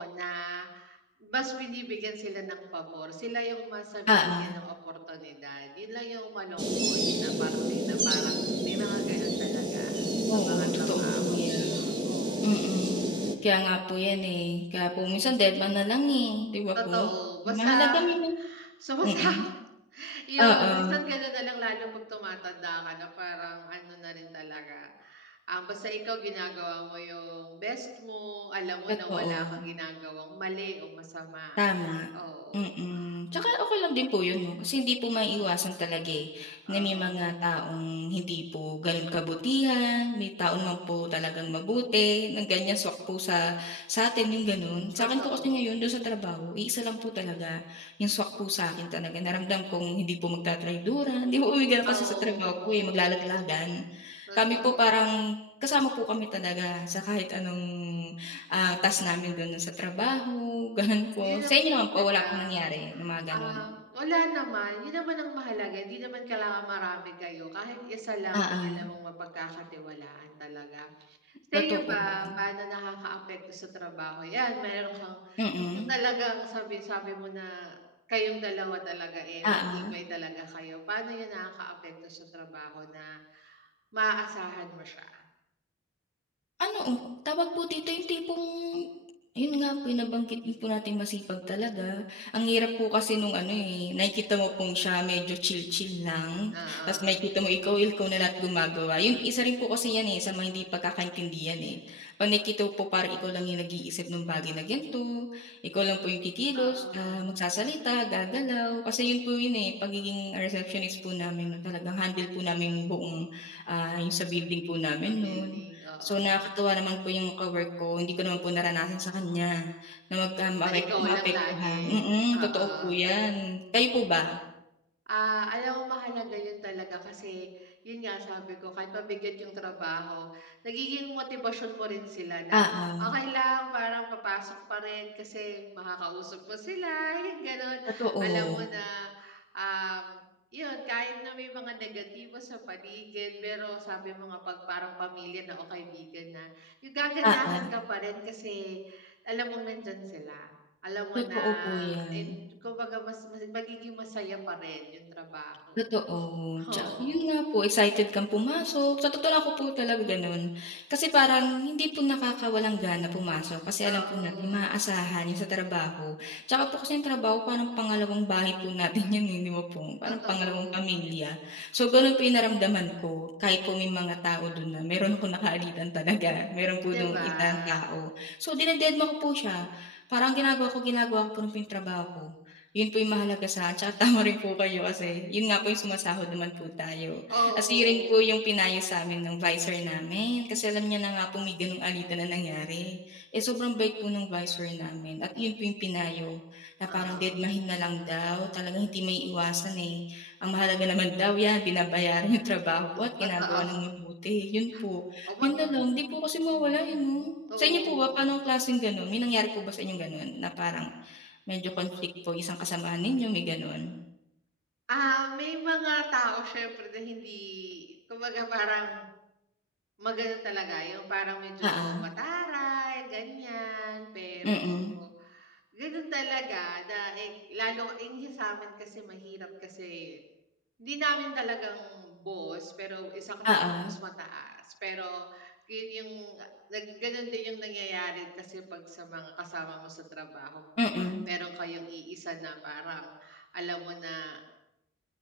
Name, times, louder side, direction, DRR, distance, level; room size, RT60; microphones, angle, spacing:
voice 1, 0.0-12.7 16.7-18.1 18.5-19.5 19.9-31.6 31.9-33.2 36.7-37.3 45.0-45.6 51.9-53.4 54.3-54.9 61.2-61.5 62.1-62.6 62.9-71.2 71.5-75.4 75.7-77.8 78.1-83.7 83.9-85.2 96.5-97.1 106.5-107.3 115.0-116.3 120.6-122.0 122.3-122.9 125.1-132.6 133.0-140.2 140.5-150.5 150.8-152.4 152.6-155.8 156.6-157.3 163.8-164.7 170.1-171.0 176.8-178.0 187.3-188.2 196.9-197.4 203.2-203.8 204.7-204.8 205.3-205.5 207.5-208.1 214.9-219.1 220.0-230.2 230.8-233.4 234.0-234.5 234.8-240.6 241.3-244.6, right 3 dB, 60° right, 4 dB, 4.0 m, -35 dB
voice 2, 4.1-4.6 10.3-11.8 12.4-13.1 13.4-17.1 17.5-18.4 19.0-19.4 20.4-21.0 29.1-29.6 31.6-32.1 32.5-63.6 68.3-68.9 71.7-71.8 75.4-75.9 79.4-80.0 86.6-87.0 87.2-88.9 89.3-124.4 132.5-133.1 138.0-138.6 147.2-147.7 151.1-152.4 155.8-211.9 212.3-213.9 221.6-222.0 224.4-225.0 233.4-233.9 240.8-241.3, left 2 dB, 35° left, 1 dB, 2.4 m, -29 dB
sound 1, 6.6-13.4, right 1 dB, 25° right, 3.2 m, -30 dB
25.5 x 22.5 x 6.8 m, 0.80 s
head